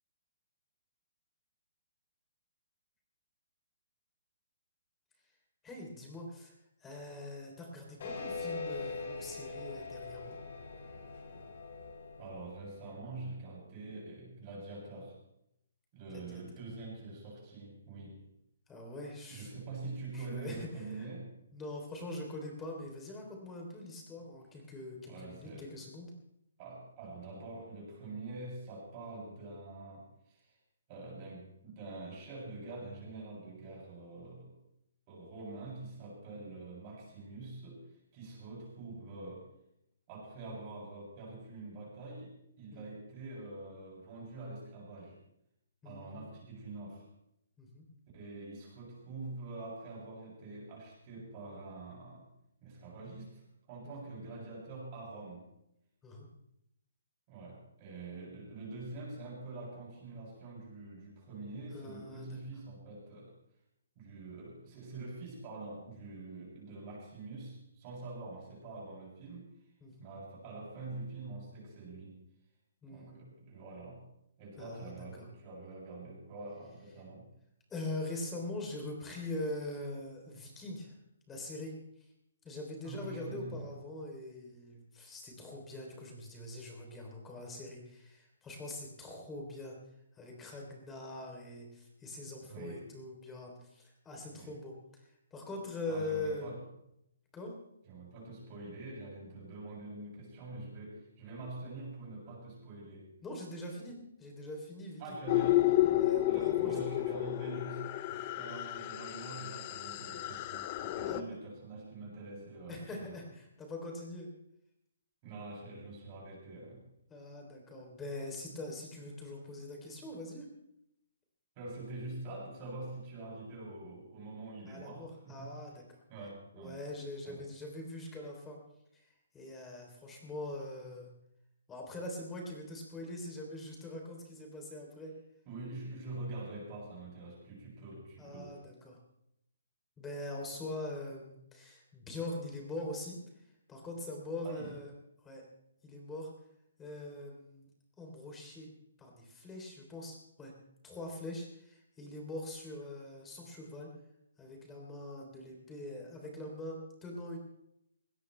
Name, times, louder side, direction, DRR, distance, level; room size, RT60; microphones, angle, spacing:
voice 1, 5.6-10.4 16.1-16.4 18.7-19.5 20.1-21.1 21.5-26.1 42.7-42.8 45.8-46.3 47.6-47.8 53.8-54.0 56.0-56.3 61.7-62.4 69.8-70.1 72.8-73.2 74.6-74.9 75.2-75.3 77.7-80.9 81.3-81.7 82.4-89.7 90.1-95.0 95.3-96.6 97.3-97.5 103.2-105.2 105.9-107.0 111.1-111.2 112.7-114.3 117.1-120.5 124.7-126.0 126.5-128.6 128.9-131.1 131.7-135.1 138.2-139.0 140.0-144.9 145.2-145.4 145.8-146.3 146.8-147.7 148.0-148.7 149.0-150.5 150.8-153.9 154.4-157.4, left 2 dB, 10° left, 1 dB, 3.3 m, -43 dB
sound 1, 8.0-13.1, left 4 dB, 55° left, 4.3 m, -42 dB
voice 2, 12.2-15.1 15.9-18.3 19.3-21.3 24.2-24.3 25.0-25.7 26.6-30.6 30.9-34.6 35.1-37.8 38.1-39.4 40.1-45.2 45.8-47.1 48.1-52.3 52.6-55.5 57.3-63.3 64.0-69.5 70.0-72.2 72.9-74.1 74.4-77.3 82.8-83.7 92.5-92.9 94.1-94.6 95.9-96.6 97.9-103.1 105.0-113.2 115.2-116.9 121.6-125.6 126.1-126.8 127.2-127.4 135.5-138.5 144.4-144.7, right 2 dB, 25° right, -4 dB, 7.3 m, -45 dB
sound 2, 105.3-111.2, left 16 dB, 25° left, 0.5 m, -31 dB
19.5 x 18.0 x 3.3 m, 0.78 s
hypercardioid pair, 170°, 0 cm